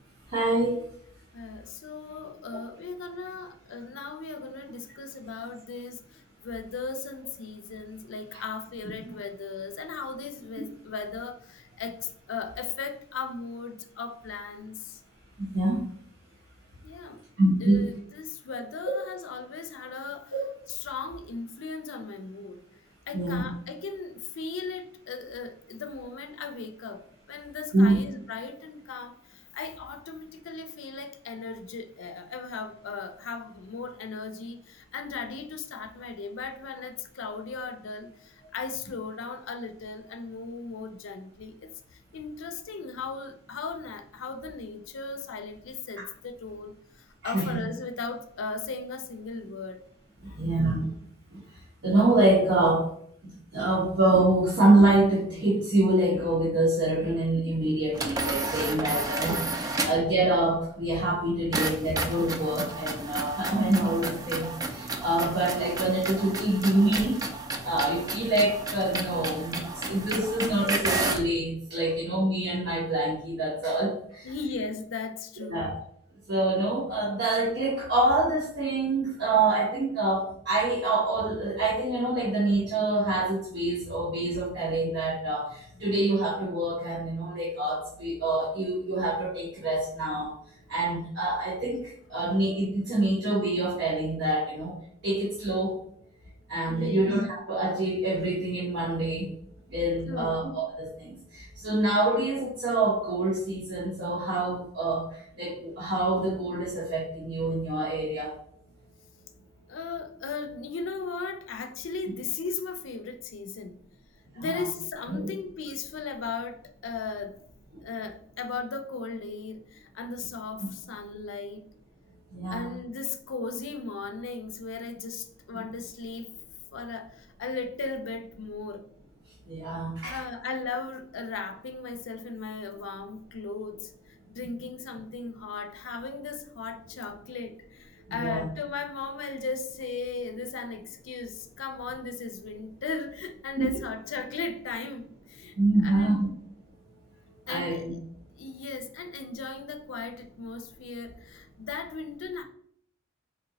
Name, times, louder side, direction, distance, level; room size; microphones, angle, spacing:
voice 1, 0.3-0.8 15.4-15.9 17.4-17.9 23.1-23.4 27.7-28.0 46.0-46.1 47.2-47.6 50.2-50.9 51.3-51.4 51.8-52.9 53.5-67.2 67.6-74.3 75.5-75.8 76.3-90.3 90.7-95.8 96.5-99.3 99.7-105.1 105.4-108.3 114.4-114.6 115.1-115.3 122.3-122.7 129.5-130.2 138.2-138.5 143.6-143.7 145.6-146.3 147.5-147.9, right 2 dB, 60° right, 1.0 m, -26 dB
voice 2, 1.3-15.0 16.8-17.2 17.6-20.3 20.7-22.6 23.1-29.2 29.5-41.7 42.1-49.8 50.2-50.4 53.6-53.7 58.8-59.2 59.6-59.9 61.9-62.0 64.1-64.2 66.8-67.0 69.7-70.8 71.8-72.1 74.2-75.7 90.1-90.2 96.7-97.1 100.1-100.4 109.7-113.8 114.3-117.4 117.8-121.7 122.5-126.3 126.7-128.8 130.0-133.9 134.3-145.6 145.8-146.4 147.5-148.0 148.4-152.4, left 4 dB, 70° left, 0.4 m, -37 dB
sound 1, 57.9-60.1 61.5-71.3, right 2 dB, 20° right, 0.3 m, -32 dB
4.2 x 2.8 x 2.8 m
head